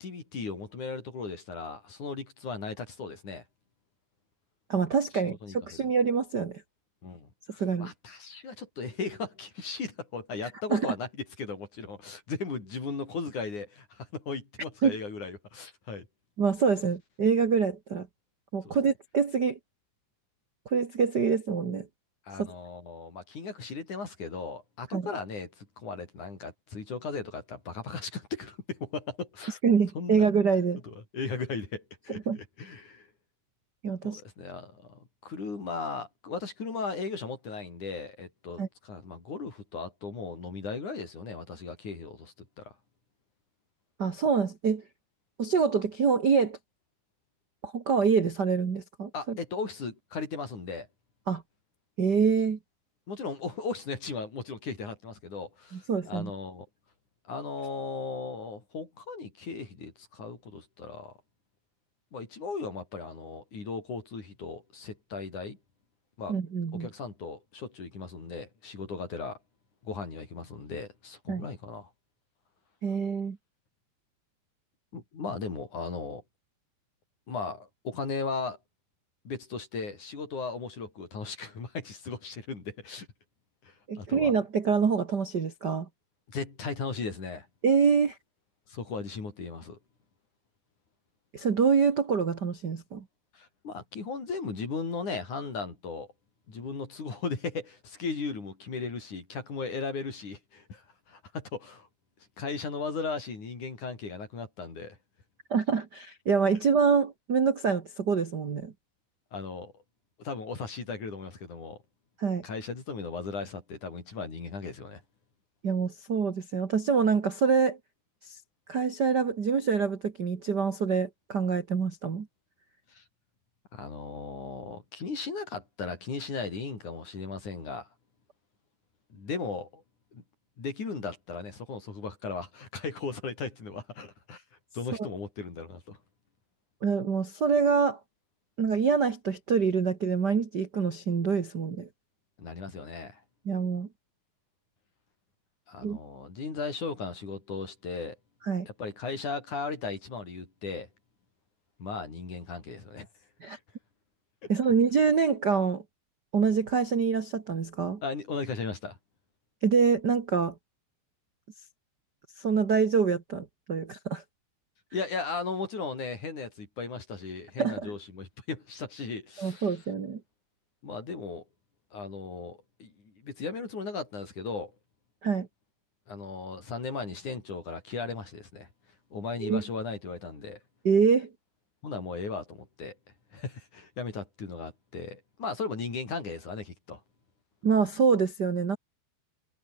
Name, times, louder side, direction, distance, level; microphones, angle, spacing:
voice 1, 0.0-3.4 5.2-5.9 7.0-16.1 18.6-18.8 22.3-29.6 29.9-30.3 30.8-33.1 34.0-42.7 49.1-50.9 53.1-56.7 57.2-61.1 62.1-65.6 66.2-66.4 66.7-69.4 69.8-71.9 74.9-76.2 77.3-78.6 79.2-83.1 83.6-84.3 86.3-87.5 88.7-89.8 93.3-96.1 96.5-101.9 102.4-105.0 106.5-106.6 109.3-109.7 110.2-111.8 112.4-115.0 122.9-123.0 123.7-127.9 129.1-129.8 130.1-130.2 130.6-134.4 134.7-136.0 142.4-143.2 145.7-148.2 148.7-150.9 151.8-153.1 154.4-154.5 158.0-159.0 164.9-169.8 170.8-171.4 171.9-174.7 176.1-178.7 179.1-180.6 181.8-183.0 183.3-187.0, left 4 dB, 45° left, 6.6 m, -37 dB
voice 2, 4.7-6.6 7.6-7.9 10.4-10.9 14.8-15.0 16.4-18.1 18.5-19.6 20.7-21.9 22.4-22.5 24.9-25.1 29.6-30.8 32.1-32.4 33.8-34.2 38.6-38.7 44.0-44.8 45.4-46.6 47.6-49.4 51.3-51.4 52.0-52.6 55.7-56.3 66.3-66.9 71.3-71.4 72.8-73.4 83.9-85.9 87.6-88.2 91.3-93.0 105.5-108.7 112.2-112.4 115.6-117.8 118.3-118.4 118.7-122.3 136.8-138.0 138.6-141.9 143.4-143.9 145.8-146.0 148.5-148.7 153.4-153.6 154.5-155.8 156.3-158.0 159.6-160.5 162.4-164.2 167.6-167.9 169.4-170.2 175.2-175.5 179.4-179.6 180.8-181.3 187.6-188.8, right 5 dB, 60° right, 1.1 m, -26 dB
omnidirectional pair, 4.8 m